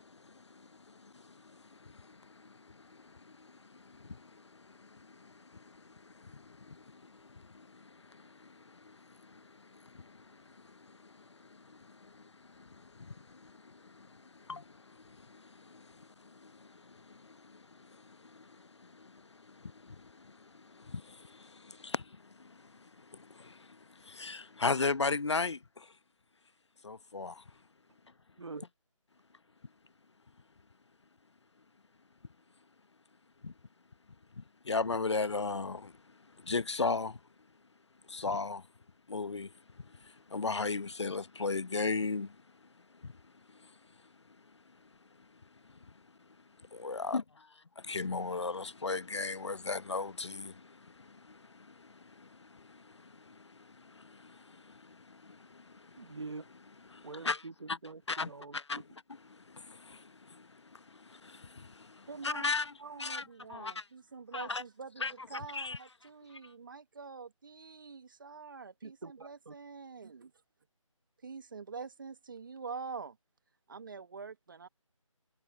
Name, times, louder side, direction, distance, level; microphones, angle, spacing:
voice 1, 6.3-6.8 7.5-7.7 8.9-9.0 13.0-13.1 13.4-13.5 14.0-14.1 14.5-14.6 15.3-15.4 15.7-15.8 16.4-16.5 18.3-18.4 20.8-22.0 23.4-23.6 24.1-25.6 26.8-27.4 33.4-33.5 34.4-35.9 36.5-37.2 38.1-38.6 39.1-39.5 40.3-42.3 46.7-47.2 47.8-50.6 51.3-51.4 54.0-54.4 55.2-55.4 56.9-57.4 58.1-58.8 59.5-60.0 60.3-60.4 61.2-62.7 63.0-63.2 63.5-63.8 64.3-64.6 65.0-65.1 65.5-65.8, left 4 dB, 55° left, 0.9 m, -34 dB
voice 2, 56.0-56.5 57.0-58.6 68.8-69.5, right 3 dB, 55° right, 1.6 m, -45 dB
voice 3, 62.1-70.3 71.2-73.2 73.7-74.7, right 5 dB, 40° right, 1.4 m, -46 dB
figure-of-eight pair, 160°, 17 cm